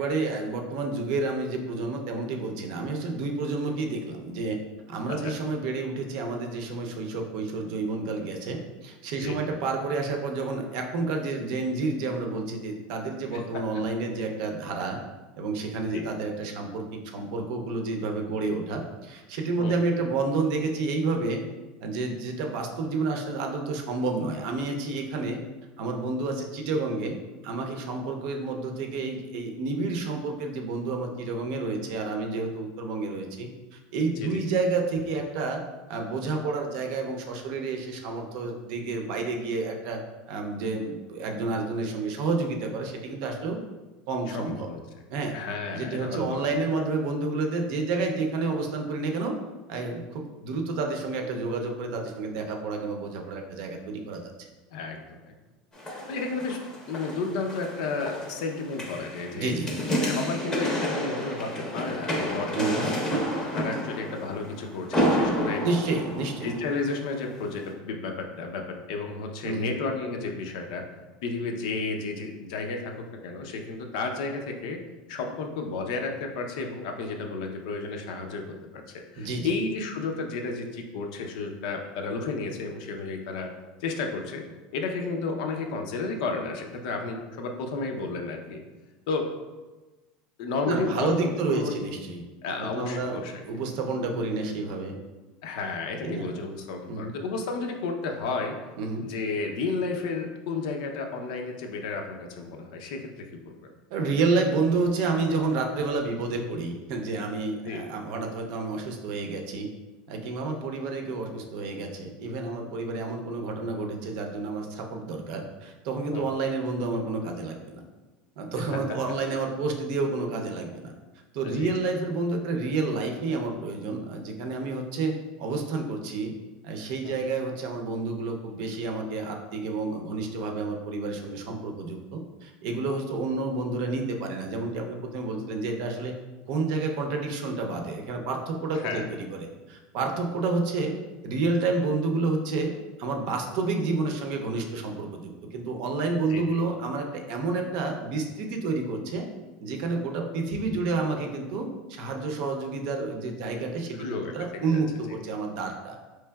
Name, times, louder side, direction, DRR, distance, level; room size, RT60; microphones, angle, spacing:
voice 1, 0.0-4.6 4.9-15.0 15.4-21.4 21.8-25.4 25.8-27.2 27.4-35.6 35.9-40.0 40.3-43.6 44.1-44.7 45.1-45.4 45.7-49.3 49.7-54.2 59.3-59.7 62.5-62.8 65.6-66.5 69.4-69.7 79.2-79.5 90.6-92.2 92.6-93.2 93.5-95.0 96.0-96.3 96.9-97.1 98.8-99.1 103.9-109.7 110.1-117.8 118.4-120.9 121.3-126.3 126.6-136.1 136.5-141.0 141.2-142.7 143.0-149.3 149.6-156.0, right 3 dB, 65° right, 3 dB, 0.6 m, -30 dB
voice 2, 9.2-9.5 13.3-13.4 13.7-13.8 15.9-16.1 19.6-19.8 34.2-34.4 44.3-44.8 45.3-46.5 54.7-55.3 56.1-56.6 56.9-59.5 60.0-63.2 63.5-65.6 66.4-70.9 71.2-74.8 75.1-78.8 79.1-83.5 83.8-84.4 84.7-88.6 89.1-89.3 90.4-91.7 92.4-93.3 95.4-98.6 99.0-103.4 107.6-107.8 116.1-116.3 121.4-121.7 127.0-127.2 138.8-139.0 146.3-146.6 154.0-154.8 155.1-155.2, left 4 dB, 75° left, 3 dB, 0.5 m, -32 dB
sound 1, 55.7-67.0 67.5-67.6, equal, 15° left, 0.6 m, -30 dB
4.5 x 3.1 x 2.2 m, 1.2 s
supercardioid pair, 140°, 4 cm